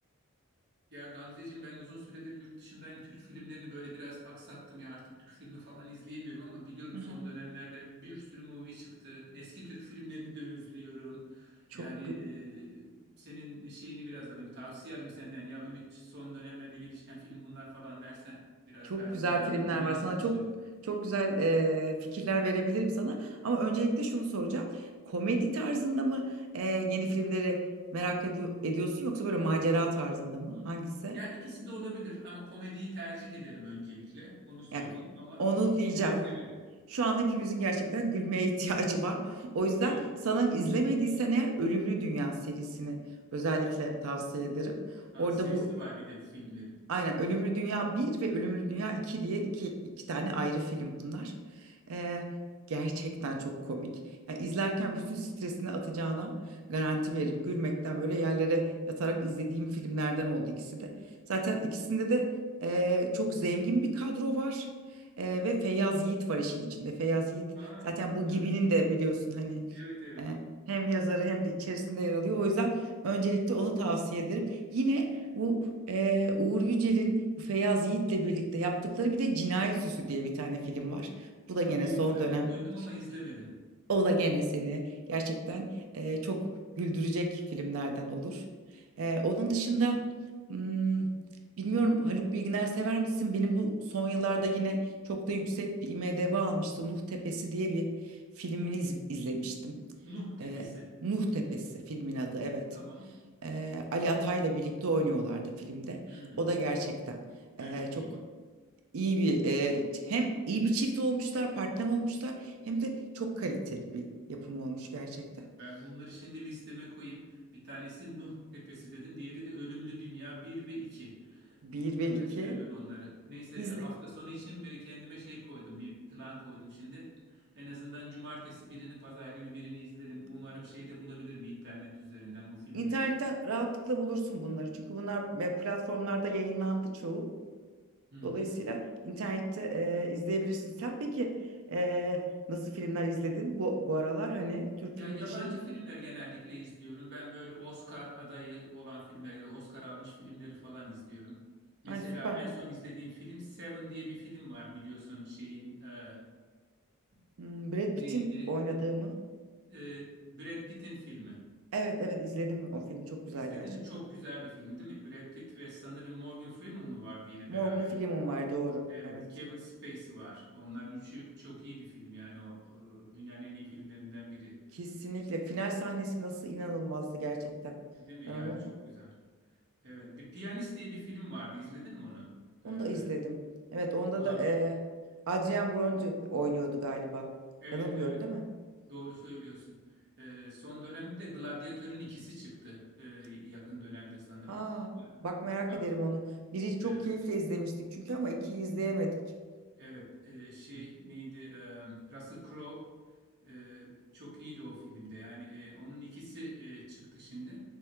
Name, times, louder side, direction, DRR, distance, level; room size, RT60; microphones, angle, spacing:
voice 1, 0.9-18.4 18.7-20.4 31.1-36.4 39.8-40.0 45.1-46.7 61.6-61.7 67.5-67.9 68.3-68.4 69.7-70.2 81.5-83.5 100.0-100.8 102.7-103.1 106.1-106.4 107.6-108.2 115.2-117.2 117.5-133.1 138.1-138.5 144.9-151.4 151.8-156.2 157.9-158.8 159.7-160.1 160.3-161.4 163.3-167.9 168.8-174.5 177.9-179.1 179.8-182.3 182.6-183.1 184.2-184.4 187.6-188.2 188.9-189.7 190.2-194.6 194.9-195.1 195.7-195.8 196.8-197.2 199.8-202.8 203.4-207.6, equal, 50° right, -5 dB, 1.1 m, -45 dB
voice 2, 11.8-12.2 18.8-20.3 20.8-27.6 27.9-31.2 34.7-34.8 35.4-36.3 36.9-40.0 40.2-43.0 43.3-44.8 45.2-45.7 46.9-49.7 50.1-51.3 51.6-52.3 52.7-54.0 54.3-60.9 61.3-62.3 62.6-64.7 64.9-67.5 67.8-69.7 70.2-70.4 70.7-75.6 75.9-82.6 83.9-86.5 86.8-88.4 89.0-90.0 90.5-91.1 91.6-94.8 95.0-99.8 100.4-100.7 101.0-102.6 103.4-106.0 106.4-107.2 107.6-108.1 108.9-115.2 121.6-122.5 123.6-123.8 132.7-137.3 138.2-138.8 139.0-141.3 141.7-145.6 151.9-152.4 157.4-159.1 161.7-163.7 167.5-169.3 174.7-177.7 178.3-178.6 182.6-183.4 183.7-184.8 185.3-187.3 187.7-188.5 194.5-194.9 195.2-199.2 200.7-200.8, right 2 dB, 65° right, 3 dB, 0.5 m, -31 dB
3.5 x 3.2 x 3.0 m, 1.4 s
head